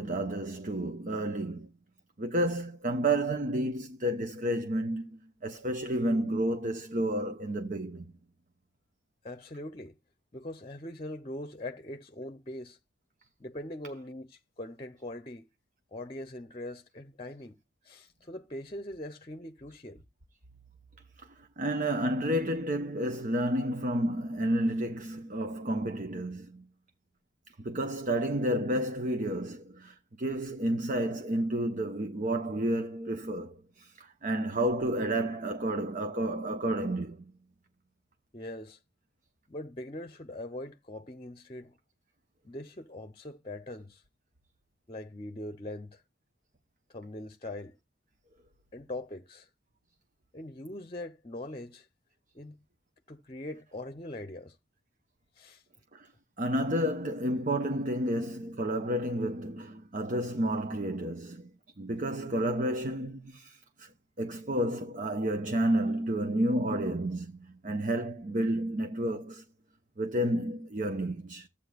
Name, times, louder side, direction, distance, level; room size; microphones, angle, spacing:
voice 1, 0.0-1.7 2.2-8.1 13.8-14.0 21.2-26.7 27.6-37.3 55.9-56.1 56.4-61.5 61.8-63.9 64.2-69.4 70.0-71.5, right 1 dB, 45° right, 1.0 m, -31 dB
voice 2, 9.2-10.0 10.3-12.8 13.4-15.5 15.9-17.6 17.8-20.0 38.3-38.8 39.5-41.8 42.4-44.0 44.9-46.0 46.9-47.8 48.7-49.5 50.3-51.9 52.3-52.6 53.1-54.6 55.3-55.6, left 1 dB, 30° left, 0.8 m, -42 dB
15.0 x 8.6 x 2.4 m
head